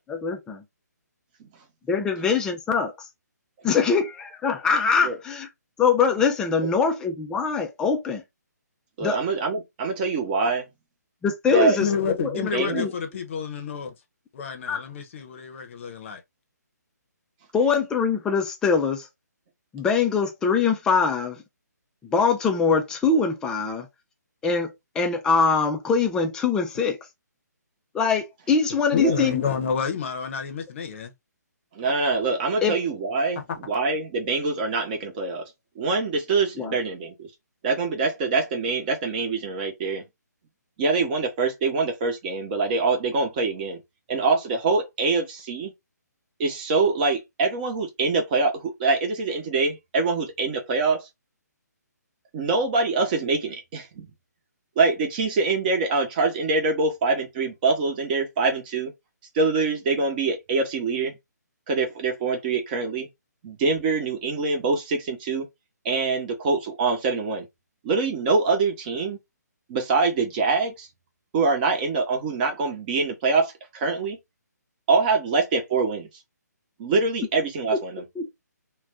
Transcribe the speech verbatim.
Listen, their division sucks. So, bro, listen, the North is wide open. Look, the, I'm gonna, I'm, I'm gonna tell you why. The Steelers is give me the record for the people in the North right now. Let me see what their record looking like. Four and three for the Steelers. Bengals three and five. Baltimore two and five, and and um Cleveland two and six. Like each one of these teams going nowhere. You might not even mention it yet. No, no, no. Look, I'm gonna if, tell you why why the Bengals are not making the playoffs. One, the Steelers is better than the Bengals. That's gonna be that's the that's the main that's the main reason right there. Yeah, they won the first they won the first game, but like they all they're gonna play again. And also the whole A F C is so like everyone who's in the playoff who like if the season end today, everyone who's in the playoffs. Nobody else is making it. Like the Chiefs are in there, the uh, Chargers in there. They're both five and three. Buffalo's in there, five and two. Steelers, they're gonna be an A F C leader because they're they're four and three currently. Denver, New England, both six and two, and the Colts um seven and one. Literally, no other team besides the Jags, who are not in the uh, who not gonna be in the playoffs currently, all have less than four wins. Literally every single last one of them.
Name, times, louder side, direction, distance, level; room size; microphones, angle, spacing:
voice 1, 0.1-0.6 1.9-2.9 3.6-5.5 5.8-8.2 9.0-9.2 11.2-12.9 14.7-14.8 17.5-19.1 19.7-21.4 22.0-23.9 24.4-27.0 27.9-29.4 32.6-32.7 36.6-36.7 78.2-78.3, left 5 dB, 5° left, 0.3 m, -23 dB
voice 2, 9.0-10.7 11.5-11.8 12.3-12.8 29.0-29.2 31.7-37.3 37.6-40.0 40.8-43.8 44.1-45.7 46.4-51.1 52.3-54.1 54.8-58.9 59.3-61.2 61.7-63.1 63.4-65.5 65.8-67.5 67.8-69.2 69.7-70.9 71.3-74.2 74.9-76.2 76.8-78.0, right 4 dB, 30° right, 0.8 m, -24 dB
voice 3, 11.8-13.9 14.3-16.2 28.9-31.1, left 6 dB, 45° left, 0.7 m, -29 dB
2.5 x 2.2 x 3.4 m
hypercardioid pair, 150°, 10 cm